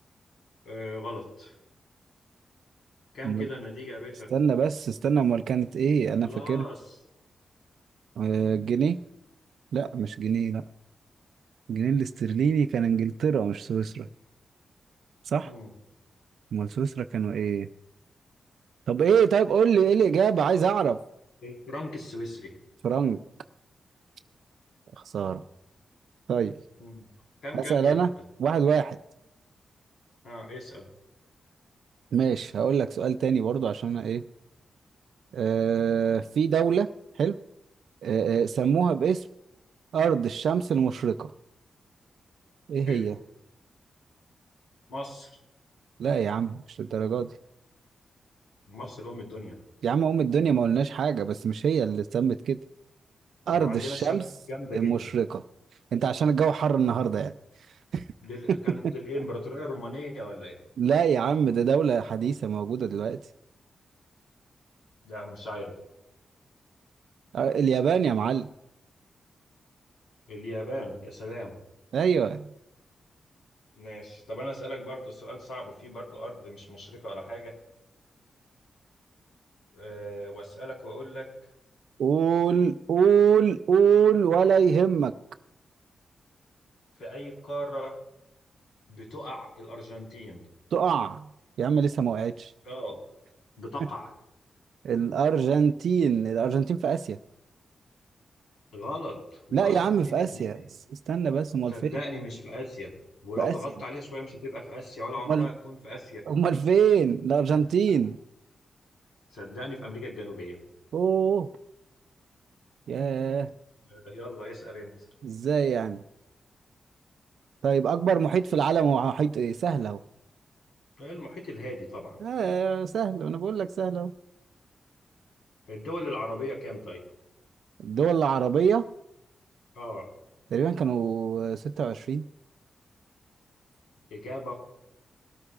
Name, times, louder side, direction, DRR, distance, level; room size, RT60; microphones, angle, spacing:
voice 1, 0.6-1.5 3.1-4.3 6.2-7.0 15.4-15.7 21.4-22.5 26.8-27.1 27.4-28.0 30.2-30.8 42.9-43.1 44.9-45.3 48.7-49.6 53.5-54.2 54.5-55.1 58.2-60.6 65.0-65.7 70.3-71.5 73.8-77.5 79.7-81.3 87.0-88.0 88.9-90.4 92.6-93.0 93.6-94.1 98.7-100.6 101.7-102.9 103.2-106.2 107.5-107.6 109.3-110.6 113.9-114.9 121.0-122.2 125.7-127.0 129.7-130.1 134.1-134.6, left 1 dB, 80° left, -1 dB, 4.2 m, -38 dB
voice 2, 4.3-6.6 8.2-9.0 9.7-10.6 11.7-14.1 15.3-15.5 16.5-17.7 18.9-21.0 22.8-23.2 25.1-25.4 26.3-26.5 27.5-28.1 28.4-29.0 32.1-34.2 35.3-36.9 37.2-37.4 38.0-39.2 39.9-41.3 42.7-43.1 46.0-47.3 49.8-52.6 53.5-54.2 54.7-55.4 55.9-57.3 57.9-58.0 60.8-63.2 67.3-68.5 71.9-72.5 82.0-85.1 90.7-91.2 91.6-92.5 94.8-97.2 99.5-100.6 100.9-101.9 103.4-103.5 105.3-105.5 106.3-108.2 110.9-111.5 112.9-113.5 115.2-116.0 117.6-120.0 122.2-124.1 127.8-128.8 130.5-132.2, right 7 dB, 80° right, 9 dB, 0.4 m, -24 dB
21.5 x 12.5 x 2.4 m, 0.87 s
wide cardioid pair, 165°, 0 cm